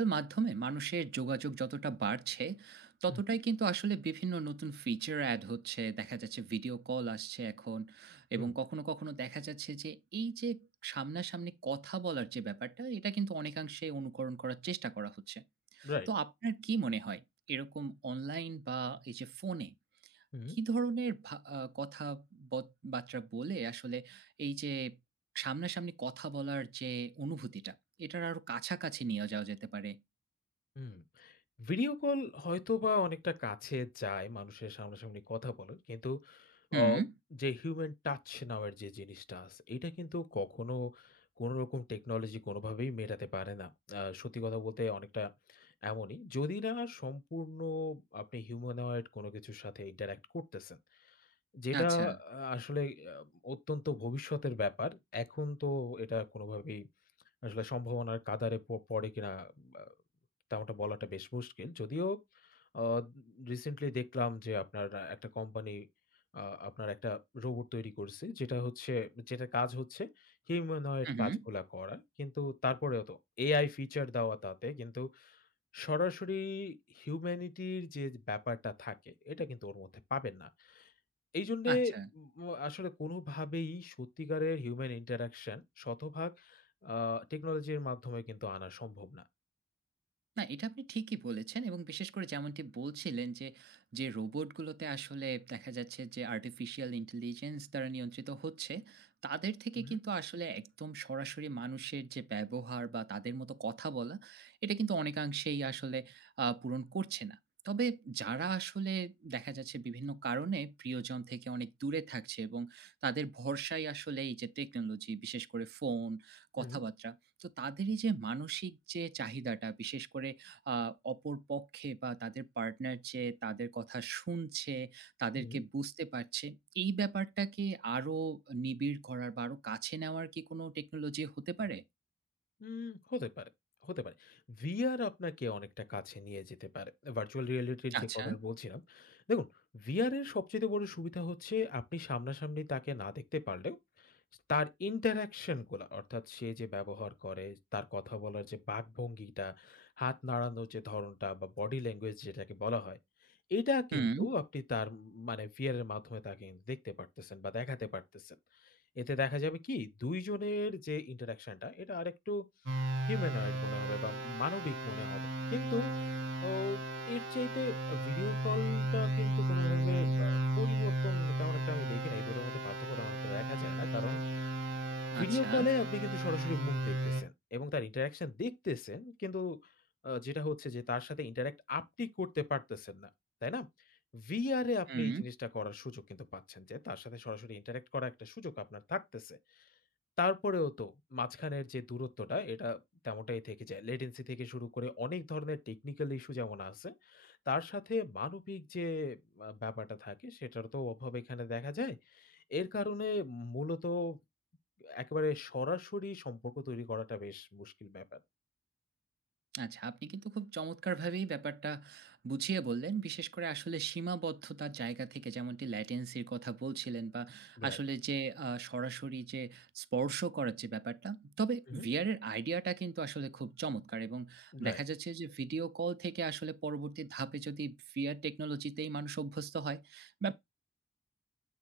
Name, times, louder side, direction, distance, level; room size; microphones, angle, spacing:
voice 1, 0.0-15.4 15.8-19.7 20.5-25.0 25.4-30.0 36.7-37.1 51.7-52.2 71.0-71.4 81.7-82.1 90.4-107.4 107.6-131.8 137.9-138.4 153.9-154.3 175.1-175.7 184.9-185.2 209.5-230.3, right 5 dB, 55° right, 0.4 m, -37 dB
voice 2, 30.8-37.0 37.4-50.8 51.5-56.9 57.4-59.9 60.5-62.2 62.7-65.9 66.3-70.1 70.5-75.4 75.7-80.9 81.3-89.2 99.8-100.0 116.6-116.8 125.4-125.6 132.6-133.5 133.8-139.5 139.7-143.8 144.0-144.1 144.5-153.0 153.5-154.4 154.7-158.3 159.0-162.4 163.1-165.2 165.5-174.6 175.2-179.6 180.0-183.1 183.4-183.7 184.1-189.4 190.2-204.2 204.8-208.0 217.6-217.8 221.7-221.9 224.5-224.8, left 3 dB, 45° left, 0.5 m, -37 dB
sound 1, 162.7-177.2, right 1 dB, 90° right, 1.5 m, -34 dB
8.5 x 3.9 x 3.1 m
head